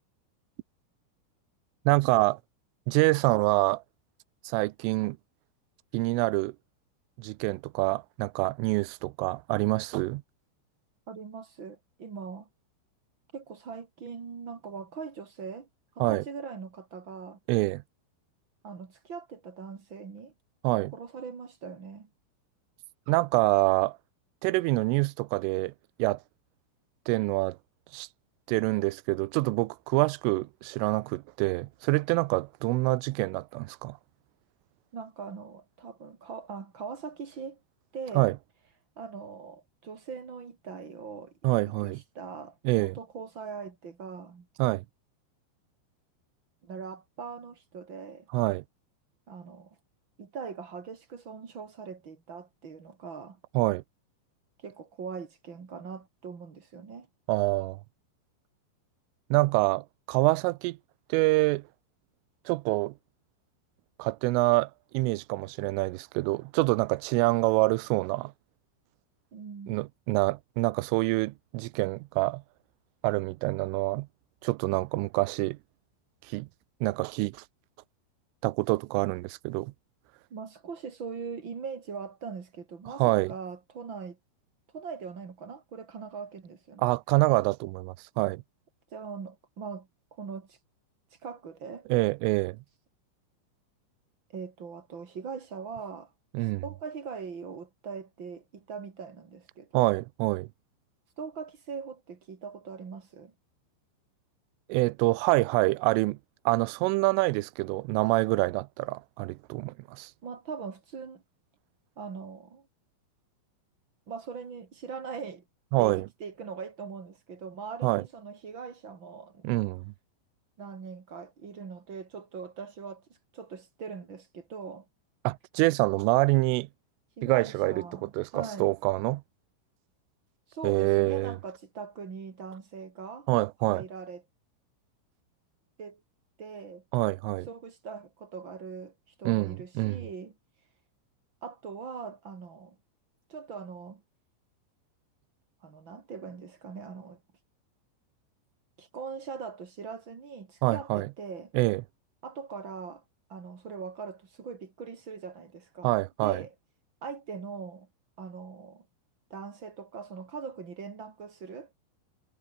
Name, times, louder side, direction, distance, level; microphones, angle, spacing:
voice 1, 1.9-2.4 2.9-3.8 4.4-5.2 5.9-6.5 7.2-10.2 16.0-16.2 17.5-17.8 20.6-20.9 23.1-24.0 24.4-25.7 26.0-26.2 27.1-27.6 27.9-28.1 28.5-34.0 38.2-38.4 41.4-42.0 42.6-43.0 44.6-44.8 48.3-48.6 53.5-53.8 57.3-57.8 59.3-60.8 61.1-61.6 62.5-62.9 64.0-68.3 69.7-72.4 73.0-74.1 74.4-75.6 76.3-76.5 76.8-77.4 78.4-79.7 83.0-83.3 86.8-88.4 91.9-92.6 96.3-96.6 99.7-100.5 104.7-106.2 106.5-110.1 115.7-116.1 117.8-118.0 119.4-119.9 125.2-126.7 127.2-127.8 128.1-129.2 130.6-131.4 133.3-133.8 136.9-137.5 139.2-140.0 150.6-151.1 151.5-151.8 155.8-156.4, right 23 dB, 85° right, 3.1 m, -26 dB
voice 2, 11.1-12.5 13.3-15.7 15.9-17.4 18.6-20.3 20.9-22.1 34.9-37.6 37.9-38.3 39.0-41.3 41.7-44.5 46.6-48.3 49.3-49.7 50.2-53.4 54.6-57.1 69.3-69.8 80.3-84.2 84.7-86.9 88.9-90.6 91.2-91.9 94.3-96.1 96.6-99.9 101.2-103.3 110.2-111.2 112.0-112.7 114.1-115.4 115.8-119.4 120.6-123.0 123.3-124.9 127.2-128.7 130.5-133.3 133.7-134.2 135.8-136.0 136.4-136.8 137.5-138.9 139.2-140.3 141.4-142.8 143.3-144.0 145.6-147.2 148.8-151.5 152.2-153.0 153.3-155.9 156.2-156.5 157.0-157.9 158.2-158.9 159.3-161.7, right 6 dB, 35° right, 2.0 m, -41 dB
omnidirectional pair, 5.8 m